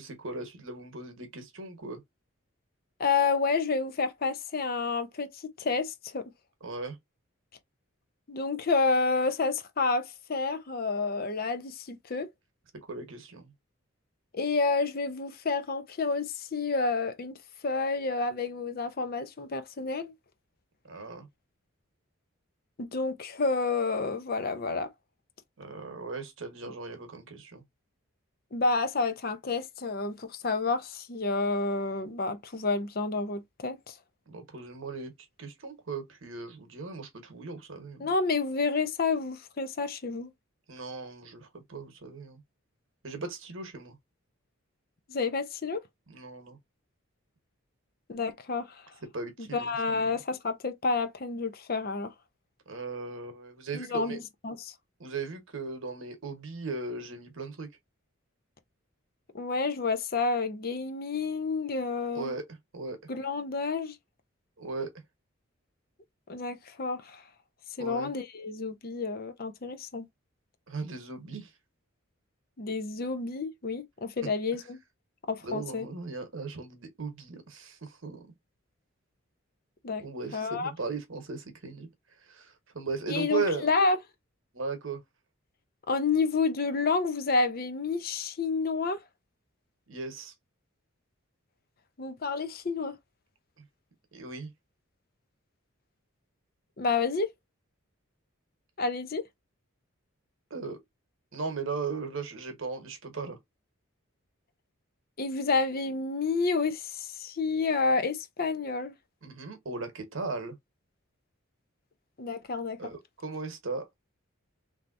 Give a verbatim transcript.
C'est quoi la suite? Là, vous me posez des questions, quoi. Euh, ouais, je vais vous faire passer un petit test. Ouais. Donc, euh, ça sera à faire euh, là d'ici peu. C'est quoi la question? Et euh, je vais vous faire remplir aussi euh, une feuille euh, avec vos informations personnelles. Ah, Donc, euh, voilà, voilà. euh, ouais, c'est-à-dire, genre, il y a quoi comme question? Bah, ça va être un test euh, pour savoir si euh, bah, tout va bien dans votre tête. Bon, posez-moi les petites questions, quoi, puis euh, je vous dirai. Moi, je peux tout vous dire, vous savez, hein. Non, mais vous verrez ça, vous ferez ça chez vous. Non, je le ferai pas, vous savez, hein. Mais j'ai pas de stylo chez moi. Vous avez pas de stylo? Non, non. D'accord. C'est pas utile en ce Bah, moment. ça sera peut-être pas la peine de le faire alors. Euh, ouais, vous avez vu que Mise dans en mes... distance. Vous avez vu que dans mes hobbies, euh, j'ai mis plein de trucs. Ouais, je vois ça. euh, gaming, euh, Ouais, ouais, glandage. ouais, D'accord. C'est vraiment ouais. des hobbies euh, intéressants. Ah, des hobbies. Des hobbies, oui, on fait la liaison en Bah non, français. non, non, il y a un H, on dit des hobbies, hein. Bon, bref, c'est bon, D'accord. parler français, c'est cringe. Enfin, bref. Et Et donc, donc ouais, là, ouais, quoi. en niveau de langue, vous avez mis chinois. Yes. Vous parlez chinois. Et oui. Bah vas-y, allez-y. Euh, non, mais là, euh, là, j'ai pas envie, je peux pas, là. Et vous avez mis aussi euh, espagnol. Mhm. Hola, ¿qué tal? D'accord, d'accord. Euh, ¿cómo está?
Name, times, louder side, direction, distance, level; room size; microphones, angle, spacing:
voice 1, 0.0-2.0 6.6-7.0 12.8-13.5 20.9-21.3 25.6-27.6 34.3-35.1 35.4-38.1 40.7-42.4 43.0-44.0 46.1-46.6 49.1-50.1 52.7-54.2 55.0-57.7 62.1-63.0 64.6-64.9 67.8-68.1 70.7-71.5 75.4-78.3 80.0-81.9 82.3-83.7 84.5-85.0 89.9-90.3 93.6-93.7 94.1-94.5 100.5-100.8 101.3-103.4 109.2-110.5 112.8-113.9, right 4 dB, 65° right, 1.1 m, -37 dB
voice 2, 3.0-6.2 8.3-12.3 14.4-17.4 17.6-20.1 22.8-24.9 28.5-33.9 38.0-40.3 45.1-45.8 48.1-48.8 49.4-52.1 53.7-54.2 54.4-54.7 59.3-62.3 63.1-64.0 66.3-67.2 67.8-70.1 72.6-74.8 75.3-75.9 79.8-80.0 80.3-80.7 83.1-84.0 85.9-89.0 92.0-93.0 96.8-97.3 98.8-99.2 105.2-108.9 112.2-112.8, left 4 dB, 45° left, 0.5 m, -29 dB
3.3 x 2.7 x 2.5 m
head